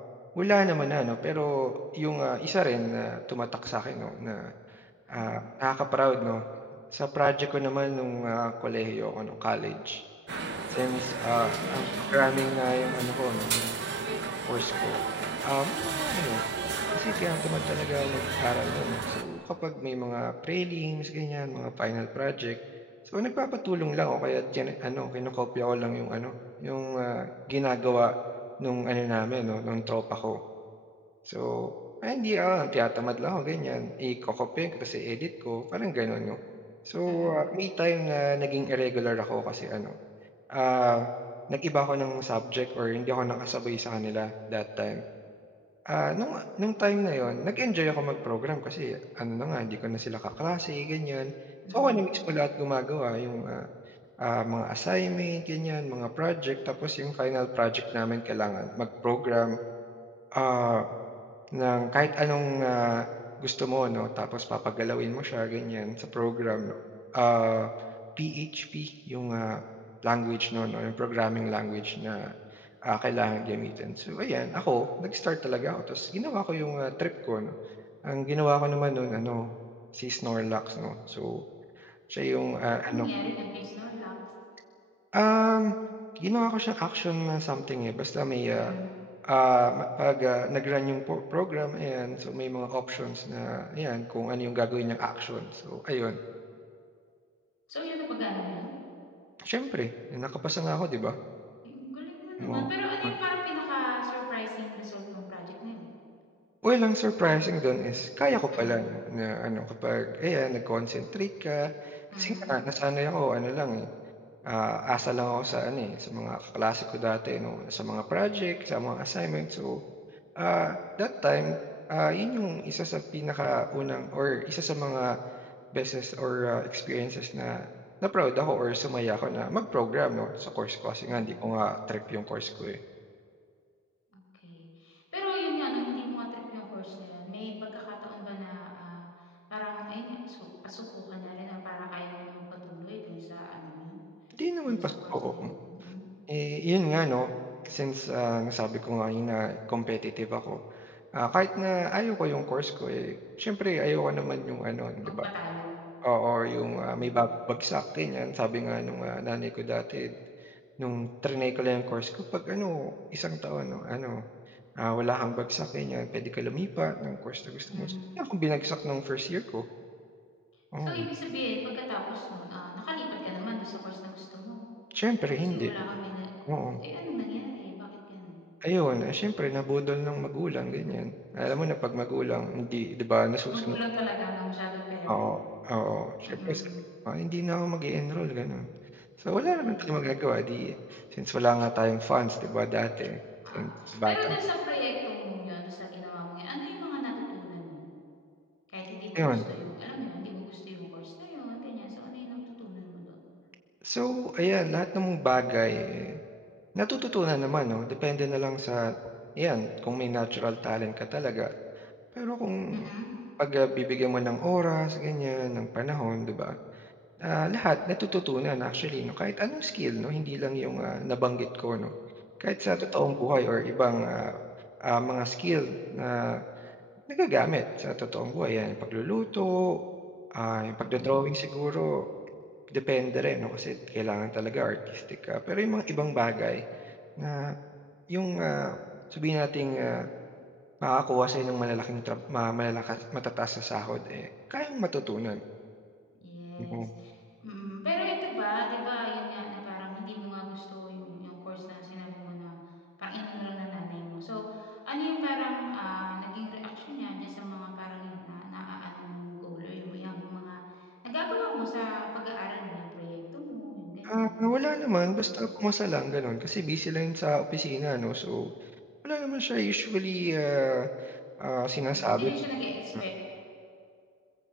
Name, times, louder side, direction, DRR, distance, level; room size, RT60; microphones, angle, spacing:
voice 1, 0.3-4.8 5.1-6.4 6.9-10.0 10.7-13.9 14.2-15.0 15.4-16.4 16.9-22.6 23.1-28.1 28.6-30.4 31.2-31.7 32.0-36.4 36.8-40.0 40.5-41.1 41.5-45.0 45.8-51.3 51.7-53.7 54.2-59.6 60.3-60.9 61.5-63.1 63.4-66.8 67.1-67.7 68.2-69.6 70.0-77.5 78.0-79.5 79.9-81.4 81.8-83.1 85.1-85.7 86.2-88.7 89.2-96.2 99.4-101.2 102.4-102.7 103.0-103.1 106.6-113.9 114.4-119.8 120.4-121.6 121.9-125.2 125.7-127.7 128.0-132.8 144.3-145.5 145.8-145.9 146.3-147.3 147.6-155.2 156.0-160.1 160.4-164.3 164.8-169.6 170.7-171.1 174.9-175.7 176.5-176.8 178.6-183.8 185.1-185.4 185.6-186.6 187.0-193.2 193.5-194.4 199.1-199.4 203.8-206.2 206.7-209.0 209.4-211.9 212.2-212.9 213.4-216.9 217.2-221.9 222.4-224.4 224.8-226.7 227.1-229.8 230.3-232.1 232.7-237.6 238.1-238.8 239.1-240.1 240.8-245.4 246.6-246.9 264.0-268.7 269.0-272.3, right 1 dB, 10° right, 6 dB, 1.1 m, -30 dB
voice 2, 10.3-10.8 11.5-12.8 37.1-37.4 51.6-52.1 82.8-84.1 88.5-88.9 97.7-98.7 101.6-105.9 108.5-108.8 112.1-112.5 131.1-131.4 134.1-139.1 139.5-144.0 144.6-146.0 155.0-155.8 156.9-157.2 167.6-168.0 170.8-174.6 175.5-176.3 176.6-178.4 181.5-181.6 183.5-185.3 186.2-186.8 189.4-189.9 193.4-197.9 198.7-203.2 212.7-213.1 222.8-223.1 230.8-231.1 246.2-247.1 247.4-252.6 253.0-264.3 265.2-265.4 271.9-273.1, left 1 dB, 75° left, 2 dB, 4.8 m, -37 dB
sound 1, 10.3-19.2, right 5 dB, 50° right, 1.2 m, -32 dB
26.0 x 21.5 x 8.0 m, 2.3 s
head